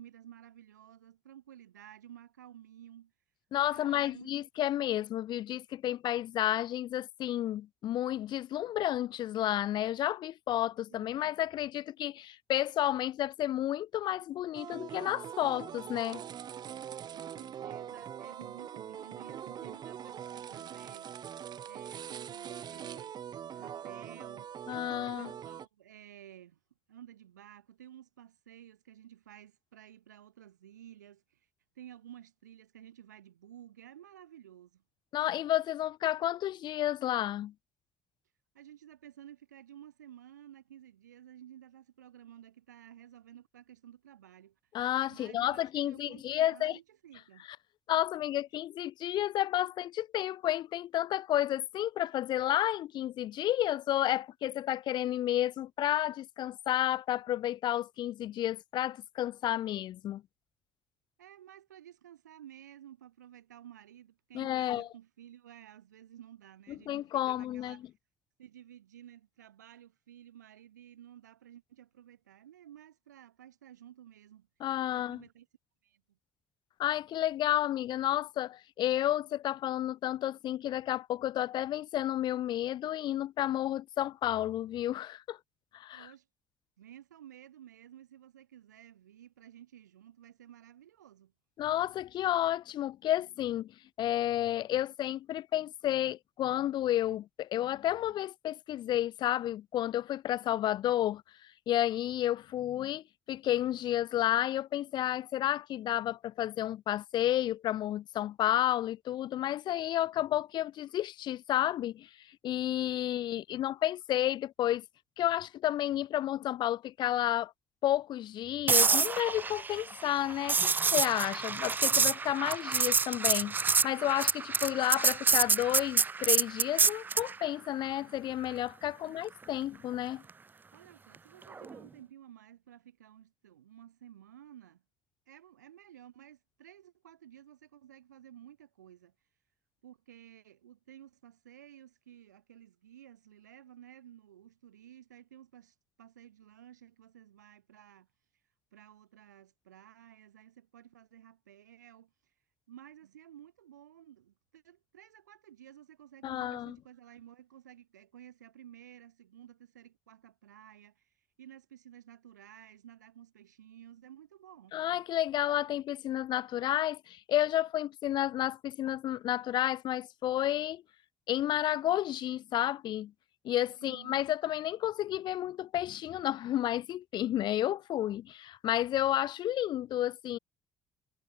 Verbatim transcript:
comidas maravilhosas, tranquilidade, uma acalminho. Nossa, mas Ai, diz que é mesmo, viu? Diz que tem paisagens assim muito deslumbrantes lá, né? Eu já vi fotos também, mas acredito que pessoalmente deve ser muito mais bonita do que nas fotos, né? com certeza, é muito linda. E as comidas, as pessoas também, é, usam chapéu, o Ah, pessoal é, anda de barco, tem uns passeios que a gente faz para ir para outras ilhas, tem algumas trilhas que a gente vai de buggy, é maravilhoso. não, e vocês vão ficar quantos dias lá? A gente está pensando em ficar de uma semana, quinze dias, a gente ainda está se programando aqui, está resolvendo a questão do trabalho. Ah, sim. Mas eu Nossa, acho que de quinze uma dias, semana a hein? gente fica. Nossa, amiga, quinze dias é bastante tempo, hein? Tem tanta coisa assim para fazer lá em quinze dias? Ou é porque você está querendo ir mesmo para descansar, para aproveitar os quinze dias para descansar mesmo? É mais para descansar mesmo, para aproveitar o marido, porque em casa É, com filho, é, às vezes não dá, né? A não gente tem fica como, né? naquela se dividindo entre trabalho, filho, marido e não dá para a gente aproveitar. É mais para estar junto mesmo, para Ah. aproveitar esse momento. Ai, que legal, amiga. Nossa, eu, você tá falando tanto assim que daqui a pouco eu tô até vencendo o meu medo e indo para Morro de São Paulo, viu? Hoje, vença o medo mesmo, e se você quiser vir para a gente ir junto, vai ser maravilhoso. Nossa, que ótimo, porque assim, é, eu sempre pensei, quando eu, eu até uma vez pesquisei, sabe, quando eu fui para Salvador, e aí eu fui, fiquei uns dias lá, e eu pensei, ai, será que dava para fazer um passeio para Morro de São Paulo e tudo, mas aí acabou que eu desisti, sabe? E, e não pensei depois, porque eu acho que também ir para Morro de São Paulo, ficar lá poucos dias, não deve compensar, né? O que que você acha? Porque você vai ficar mais dias também. Mas eu acho que, tipo, ir lá para ficar dois, três dias não compensa, né? Seria melhor ficar com mais tempo, né? Olha só, se você tiver um tempinho a mais para ficar uns- uma semana, é, é melhor, mas três ou quatro dias você consegue fazer muita coisa. Porque o- tem os passeios que aqueles guias lhe levam, né? no- os turistas, aí tem os pas- passeios de lancha que vocês vão para para outras praias, aí você pode fazer rapel. Mas assim é muito bom. Tr- Três a quatro dias você consegue fazer Ah, bastante coisa lá em Morro e consegue eh, conhecer a primeira, a segunda, a terceira e quarta praia, ir nas piscinas naturais, nadar com os peixinhos, é muito bom. ai, que legal, lá tem piscinas naturais. Eu já fui em piscinas, nas piscinas naturais, mas foi em Maragogi, sabe? E assim, mas eu também nem consegui ver muito peixinho, não. Mas enfim, né? Eu fui. Mas eu acho lindo, assim.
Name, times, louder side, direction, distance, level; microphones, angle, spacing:
voice 1, 0.0-3.1 3.7-4.3 10.9-11.3 17.1-21.4 21.6-23.2 23.5-26.6 26.9-31.5 31.7-34.8 38.5-44.6 45.1-47.5 61.2-67.9 68.4-74.5 74.9-75.5 75.8-76.0 85.9-86.3 86.8-91.3 128.9-129.3 130.7-134.8 135.3-139.1 139.8-148.1 148.7-152.3 152.7-164.8 173.8-174.2, right 11 dB, 80° right, 5.1 m, -54 dB
voice 2, 3.5-16.2 24.7-25.3 35.1-37.5 44.7-46.8 47.9-60.2 64.3-64.9 66.7-67.8 74.6-75.2 76.8-85.4 85.7-86.1 91.6-93.7 94.0-101.2 101.7-114.8 115.2-117.5 117.8-130.2 156.2-156.8 164.7-170.8 171.3-173.1 173.4-180.4, left 12 dB, 55° left, 1.2 m, -31 dB
sound 1, 14.5-25.7, right 9 dB, 50° right, 3.5 m, -43 dB
sound 2, 118.7-127.3 131.5-131.7, right 4 dB, 20° right, 0.4 m, -27 dB
figure-of-eight pair, 50°, 9 cm